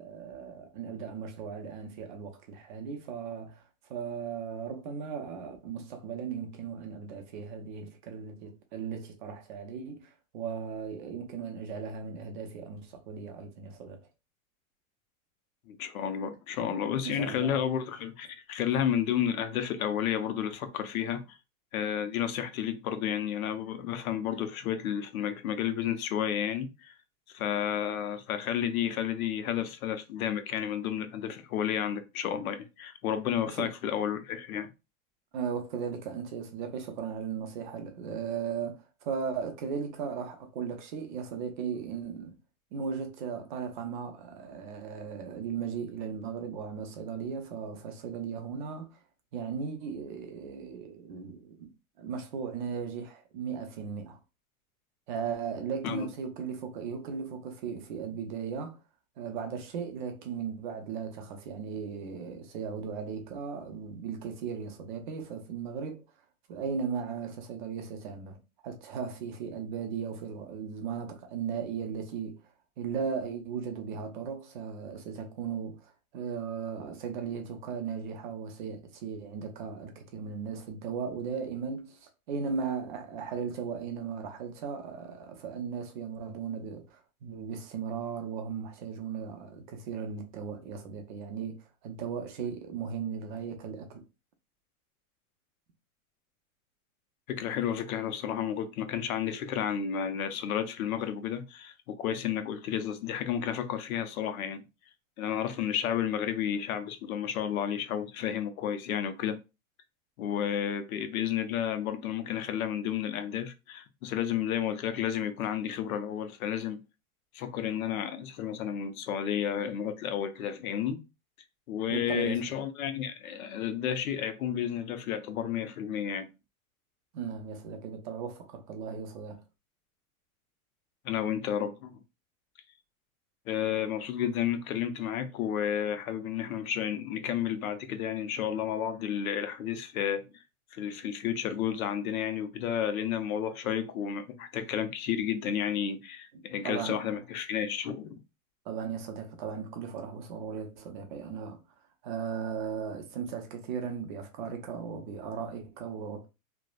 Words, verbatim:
أن أبدأ مشروع الآن في الوقت الحالي. ف فربما مستقبلا يمكن أن أبدأ في هذه الفكرة التي التي طرحتها علي، ويمكن أن أجعلها من أهدافي المستقبلية أيضا يا صديقي. ان شاء الله ان شاء الله، بس إن يعني شاء خليها الله. برضه خل- خليها من ضمن الاهداف الاوليه برضه اللي تفكر فيها. آه، دي نصيحتي ليك برضه، يعني انا ب- بفهم برضه في شويه ال- في المج- في مجال البيزنس شويه يعني. ف... فخلي دي خلي دي هدف هدف قدامك، يعني من ضمن الاهداف الاوليه عندك ان شاء الله يعني. وربنا يوفقك في الاول والاخر يعني. آه، وكذلك أنت يا صديقي، شكرا على النصيحة. آه، فكذلك راح أقول لك شيء يا صديقي. إن, إن وجدت طريقة ما آه، للمجيء إلى المغرب وعمل صيدلية، ف- فالصيدلية هنا يعني آه، مشروع ناجح مئة في المئة. آه، لكنه نعم. سيكلفك يكلفك في في البداية آه، بعض الشيء، لكن من بعد لا تخف، يعني سيعود عليك بالكثير يا صديقي. ففي المغرب فأينما عملت صيدلية ستعمل، حتى في في البادية وفي المناطق النائية التي لا يوجد بها طرق، س- ستكون آه، صيدليتك ناجحة، وسيأتي عندك الكثير من الناس. في الدواء دائما أينما حللت وأينما رحلت، آه، فالناس يمرضون ب- باستمرار، وهم محتاجون كثيرا للدواء يا صديقي. يعني الدواء شيء مهم للغاية كالأكل. فكرة حلوة فكرة حلوة الصراحة. ما كنت ما كانش عندي فكرة عن الصيدليات في المغرب وكده، وكويس إنك قلت لي. دي حاجة ممكن أفكر فيها الصراحة يعني. أنا أعرف إن الشعب المغربي شعب بسم الله ما شاء الله عليه، شعب متفاهم وكويس يعني وكده. وبإذن الله برضه أنا ممكن أخليها من ضمن الأهداف. بس لازم زي ما قلت لك لازم يكون عندي خبرة الأول، فلازم أفكر إن أنا أسافر مثلا من السعودية الإمارات الأول كده، فاهمني؟ بالطبع يا وإن شاء صديقي. الله يعني ده شيء هيكون بإذن الله في الاعتبار مية في المية يعني. نعم يا صديقي، بالطبع، وفقك الله يا صديقي. أنا وأنت يا رب. آه، مبسوط جدا إني اتكلمت معاك، وحابب إن إحنا مش نكمل بعد كده يعني إن شاء الله مع بعض ال- الحديث في في ال في الفيوتشر جولز عندنا يعني وكده، لأن الموضوع شيق ومحتاج كلام كتير جدا يعني. جلسة واحدة طبعا. ما تكفيناش. طبعا يا صديقي، طبعا بكل فرح وسرور يا صديقي. أنا آه، استمتعت كثيرا بأفكارك وبآرائك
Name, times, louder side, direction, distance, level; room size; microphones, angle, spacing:
voice 1, 0.0-3.6 3.9-14.0 17.0-17.6 33.5-33.7 35.3-42.4 42.7-49.0 49.3-51.7 52.0-54.2 55.1-58.8 59.2-66.0 66.5-68.4 68.6-72.4 72.8-94.0 121.9-122.4 127.1-129.4 146.3-147.2 148.7-151.6 152.0-156.3, right 6 dB, 35° right, 0.4 m, -37 dB
voice 2, 15.7-21.4 21.7-26.9 27.3-34.7 55.8-56.1 97.3-104.6 105.2-109.4 110.2-116.8 117.3-121.0 121.7-126.3 131.0-131.9 133.5-140.3 140.7-148.1, left 9 dB, 75° left, 0.6 m, -31 dB
3.1 x 2.0 x 2.3 m
supercardioid pair, 150°, 43 cm